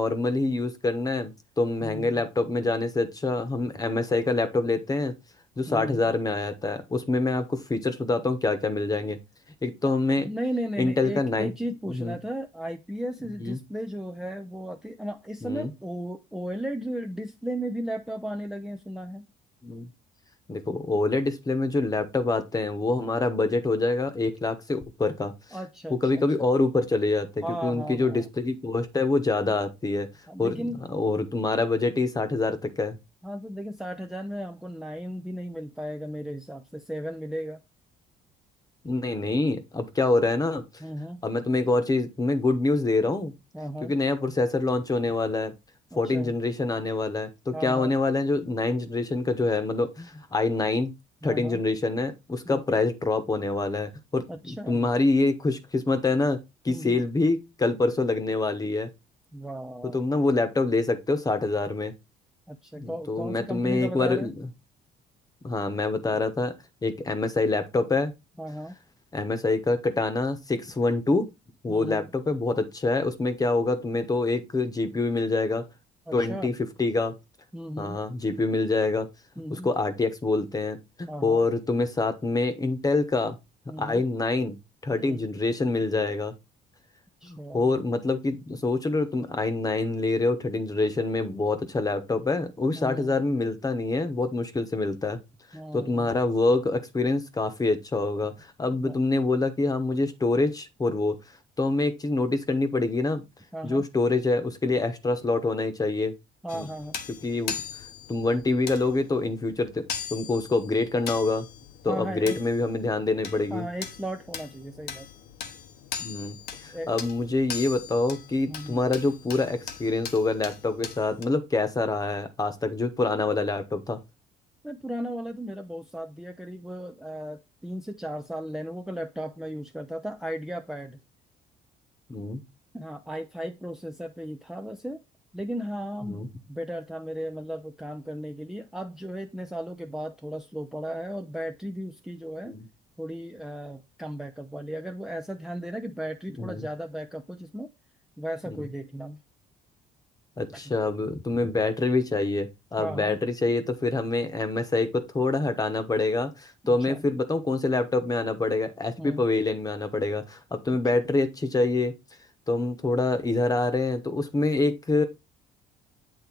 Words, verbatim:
Normal ही use करना है तो महंगे हम्म। लैपटॉप में जाने से अच्छा हम एम एस आई का लैपटॉप लेते हैं जो साठ हम्म। हज़ार में आ जाता है। उसमें मैं आपको फीचर्स बताता हूँ क्या क्या मिल जाएंगे। एक तो हमें नहीं नहीं नहीं नहीं, इंटेल का एक एक नाइन। चीज पूछना हम्म। था। आईपीएस हम्म। डिस्प्ले जो है वो आती अमा- इस समय हम्म। ओ ओएलईडी जो डिस्प्ले में भी लैपटॉप आने लगे हैं, सुना है। हम्म। देखो ओलेड डिस्प्ले में जो लैपटॉप आते हैं वो हमारा बजट हो जाएगा एक लाख से ऊपर का। अच्छा वो कभी अच्छा कभी अच्छा। और ऊपर चले जाते हैं क्योंकि हाँ हाँ उनकी जो हाँ। डिस्प्ले की कॉस्ट है वो ज़्यादा आती है। हाँ, और लेकिन और तुम्हारा बजट ही साठ हज़ार तक का है। हाँ तो लेकिन साठ हजार में हमको नाइन भी नहीं मिल पाएगा, मेरे हिसाब से सेवन मिलेगा। नहीं नहीं, अब क्या हो रहा है ना, हम्म हम्म। अब मैं तुम्हें एक और चीज, तुम्हें गुड न्यूज़ दे रहा हूँ। हाँ हाँ। क्योंकि नया प्रोसेसर लॉन्च होने वाला है, अच्छा। फोर्टीन जनरेशन आने वाला है। तो हाँ क्या हाँ। होने वाला है, जो नाइन जनरेशन का जो है मतलब आई नाइन हाँ थर्टीन हाँ। जनरेशन है उसका हम्म। प्राइस ड्रॉप होने वाला है। और अच्छा। तुम्हारी ये खुशकिस्मत है ना कि हम्म हम्म। सेल भी कल परसों लगने वाली है। तो वाह। तुम ना वो लैपटॉप ले सकते हो साठ हजार में। अच्छा, कौ, तो कौन सी मैं तुम्हें कंपनी का एक बता बार, रहे हैं। हाँ मैं बता रहा था, एक एम एस आई लैपटॉप है। हाँ हाँ। एम एस आई का कटाना सिक्स वन टू। वो हम्म हम्म। लैपटॉप है, बहुत अच्छा है। उसमें क्या होगा, तुम्हें तो एक जीपीयू भी मिल जाएगा अच्छा। ट्वेंटी फिफ्टी का। हम्म हम्म। हाँ जीपीयू मिल जाएगा, हम्म उसको हम्म। आर टी एक्स बोलते हैं। हाँ हाँ। और तुम्हें साथ में इंटेल का हम्म हम्म। I nine thirteen hmm. Generation मिल जाएगा। अच्छा। और मतलब कि सोच रहे हो तुम आई नाइन ले रहे हो थर्टीन जनरेशन में, बहुत अच्छा लैपटॉप है। वो भी साठ हम्म हजार में मिलता नहीं है, बहुत मुश्किल से मिलता है। तो हम्म। तुम्हारा वर्क एक्सपीरियंस काफ़ी अच्छा होगा। अब हाँ तुमने बोला कि हाँ मुझे स्टोरेज और वो, तो हमें एक चीज़ नोटिस करनी पड़ेगी ना। हाँ जो हाँ स्टोरेज है उसके लिए एक्स्ट्रा स्लॉट होना ही चाहिए। हाँ हाँ हाँ क्योंकि वो- तुम वन टीबी का लोगे तो इन फ्यूचर तुमको उसको अपग्रेड करना होगा। तो हाँ हाँ। अपग्रेड एक, में भी हमें ध्यान देनी पड़ेगी। हाँ एक स्लॉट होना चाहिए, सही बात। हम्म। एक, अब मुझे ये बताओ कि हम्म, तुम्हारा जो पूरा एक्सपीरियंस होगा लैपटॉप के साथ, मतलब कैसा रहा है आज तक जो पुराना वाला लैपटॉप था। मैं पुराना वाला तो मेरा बहुत साथ दिया। करीब अ, तीन से चार साल लेनोवो का लैपटॉप मैं यूज करता था, आइडिया पैड। हम्म। हाँ आई फाइव प्रोसेसर पे ही था वैसे, लेकिन हाँ हम्म। बेटर था मेरे मतलब काम करने के लिए। अब जो है इतने सालों के बाद थोड़ा स्लो पड़ा है, और बैटरी भी उसकी जो है थोड़ी अ, कम बैकअप वाली। अगर वो ऐसा ध्यान देना कि बैटरी थोड़ा हम्म। ज़्यादा बैकअप हो जिसमें, वैसा कोई हम्म। देखना। अच्छा, अब तुम्हें बैटरी भी चाहिए। हाँ अब हाँ। बैटरी चाहिए तो फिर हमें एम एस आई को थोड़ा हटाना पड़ेगा। तो अच्छा। हमें फिर बताऊँ कौन से लैपटॉप में आना पड़ेगा, एच पी हम्म। पवेलियन में आना पड़ेगा। अब तुम्हें अच्छा। बैटरी अच्छी चाहिए तो हम थोड़ा इधर आ रहे हैं, तो उसमें एक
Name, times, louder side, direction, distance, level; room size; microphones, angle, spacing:
voice 1, 0.0-5.1 5.6-9.2 9.6-10.3 10.8-11.5 11.9-12.1 13.4-13.6 15.4-15.7 19.6-19.9 20.5-25.3 25.9-30.1 30.4-30.6 30.9-33.0 38.8-40.6 41.2-43.3 43.8-45.5 46.0-50.9 51.2-56.4 56.6-58.9 59.9-61.9 62.8-64.5 65.4-66.5 66.8-68.1 69.1-71.3 71.6-75.7 76.1-77.1 77.8-79.1 79.5-83.4 83.8-84.6 84.8-86.3 87.2-95.2 95.7-98.3 98.6-101.2 101.6-103.2 103.6-106.1 106.5-106.7 107.2-107.6 108.1-109.8 110.1-111.5 111.8-113.6 116.0-116.4 116.6-124.0 132.1-132.4 136.1-136.3 142.4-142.6 146.4-146.6 150.4-161.9 162.5-165.0, left 3 dB, 20° left, 1.2 m, -26 dB
voice 2, 1.8-2.2 5.7-6.1 9.8-9.9 10.3-19.3 25.5-26.2 27.4-28.3 30.3-30.8 33.2-37.6 40.8-41.2 43.5-43.9 45.9-46.3 47.5-47.9 51.2-51.6 52.5-52.6 54.3-54.9 56.7-57.0 59.3-60.0 62.5-64.3 68.4-68.8 71.7-72.1 76.1-76.6 77.5-78.0 79.4-79.7 81.1-81.4 83.7-84.0 84.9-85.2 87.2-87.7 92.7-93.2 95.5-96.1 98.8-99.0 103.5-103.8 106.4-107.0 111.9-112.4 113.5-115.1 116.7-116.9 118.5-118.8 124.6-131.0 132.7-135.0 135.3-142.6 143.0-147.7 148.2-149.2 150.5-150.7 152.8-153.2 156.6-157.0 159.0-159.2, equal, 5° right, 0.6 m, -35 dB
sound 1, 106.5-121.2, left 8 dB, 70° left, 1.2 m, -40 dB
8.5 x 3.2 x 4.5 m
cardioid pair, 110°, 17 cm